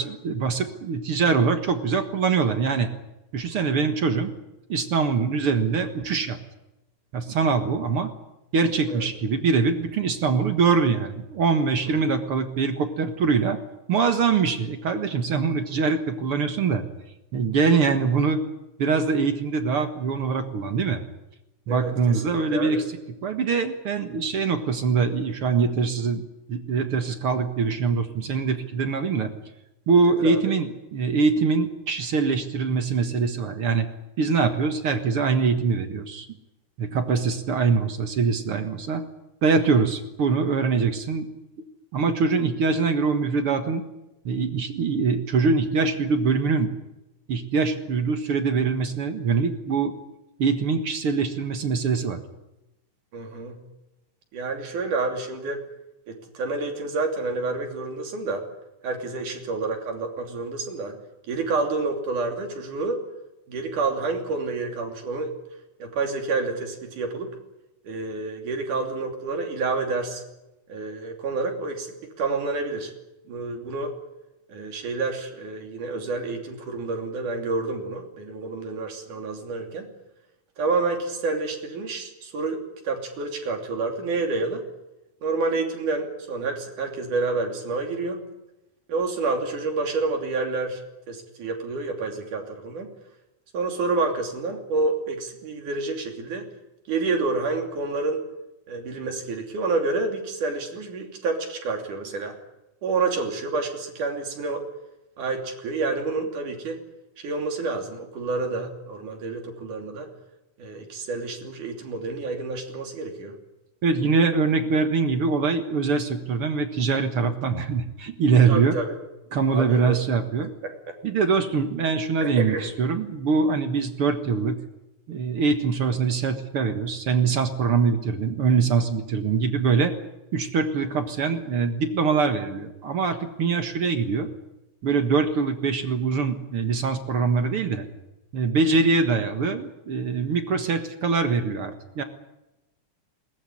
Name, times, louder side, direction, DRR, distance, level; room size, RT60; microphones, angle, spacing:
voice 1, 0.0-2.9 3.3-4.3 4.7-6.4 7.1-8.1 8.5-13.6 13.9-16.8 17.3-18.4 18.8-21.0 21.7-22.8 23.2-26.2 26.5-29.3 29.9-33.9 34.2-36.3 36.8-39.0 39.4-41.3 41.9-43.8 44.3-46.7 47.3-49.9 50.4-52.2 113.8-118.8 119.3-120.5 121.0-124.6 125.1-129.9 130.3-134.3 134.8-137.9 138.3-142.0, right 5 dB, 50° right, 8 dB, 2.2 m, -23 dB
voice 2, 21.7-22.8 30.2-30.4 53.1-53.6 54.3-55.6 56.1-58.5 58.8-61.0 61.3-63.0 63.5-65.3 65.8-67.3 67.8-70.2 70.7-72.9 73.3-73.9 74.5-79.9 80.6-84.7 85.2-88.2 88.9-90.8 91.1-92.9 93.5-96.5 96.9-98.2 98.7-102.4 102.8-104.6 105.2-106.8 107.2-110.1 110.6-113.3 118.5-118.9 119.5-120.0 120.4-120.9 122.2-122.7, right 3 dB, 85° right, 3 dB, 4.5 m, -28 dB
21.5 x 19.0 x 9.9 m, 0.95 s
omnidirectional pair, 3.5 m